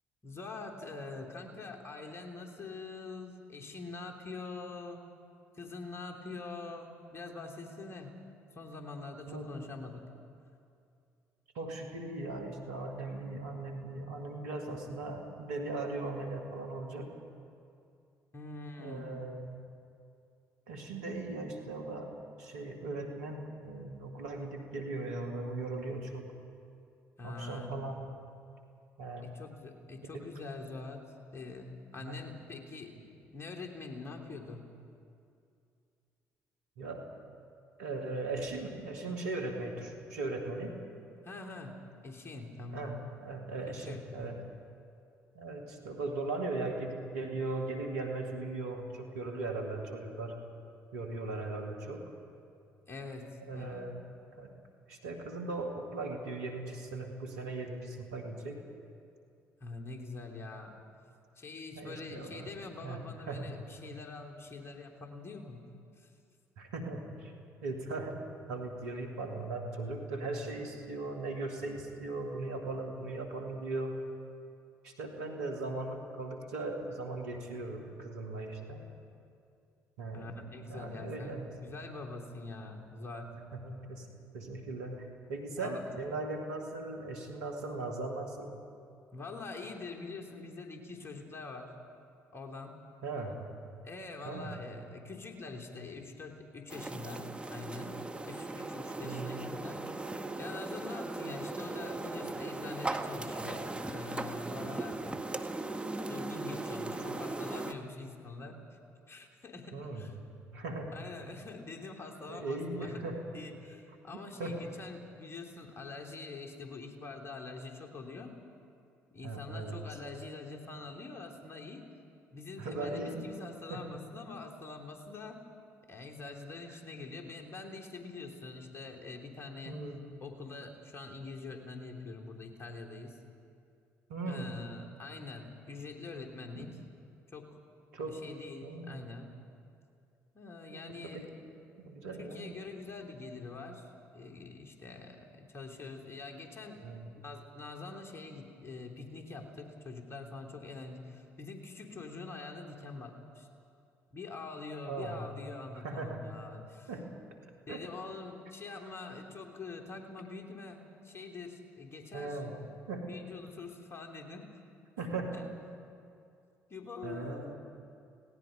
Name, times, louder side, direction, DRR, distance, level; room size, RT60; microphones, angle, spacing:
voice 1, 0.2-5.0 5.5-8.1 8.5-10.1 18.3-19.1 27.2-27.8 29.3-31.0 31.3-33.0 33.3-34.7 41.2-41.8 42.0-42.9 43.7-44.4 52.9-53.9 59.6-60.8 61.3-65.7 66.0-66.1 80.1-83.3 85.6-85.8 89.1-91.7 92.3-92.8 93.8-98.0 98.3-99.8 100.4-105.0 106.1-108.6 109.1-110.1 110.9-113.1 113.3-118.3 119.1-121.9 122.3-125.4 125.9-129.8 130.2-133.2 134.3-136.8 137.3-137.6 138.1-139.3 140.3-141.3 142.2-146.8 147.2-153.5 154.1-156.9 157.7-162.4 163.1-164.5 165.3-165.5 166.7-167.6, left 3 dB, 35° left, 1 dB, 3.2 m, -45 dB
voice 2, 11.5-17.1 18.8-19.6 20.7-22.1 22.4-26.3 27.2-28.0 29.0-29.3 30.1-30.3 32.0-32.2 36.8-37.0 37.8-40.8 42.7-44.4 45.3-50.3 50.9-52.0 53.4-54.0 54.4-54.5 54.9-58.6 61.8-62.5 62.8-63.0 63.3-63.4 66.6-67.3 67.6-68.2 68.5-74.0 74.8-78.8 80.0-80.3 80.7-81.5 83.6-84.1 84.3-88.5 93.0-93.4 94.2-94.6 99.0-99.7 109.7-110.0 110.5-110.9 112.3-113.2 114.4-114.6 119.2-119.8 122.6-123.3 123.7-123.8 129.6-130.0 134.1-134.5 136.5-136.6 137.9-138.2 138.6-139.0 140.7-141.3 141.8-142.5 146.8-147.1 154.9-155.3 155.8-156.2 156.9-157.0 157.7-157.8 162.1-162.5 162.9-163.1 165.0-165.3 167.0-167.6, right 2 dB, 85° right, 3 dB, 2.7 m, -38 dB
sound 1, 96.7-107.7, right 2 dB, 15° right, 1.6 m, -38 dB
29.0 x 18.0 x 5.3 m, 2.4 s
hypercardioid pair, 50°, 8 cm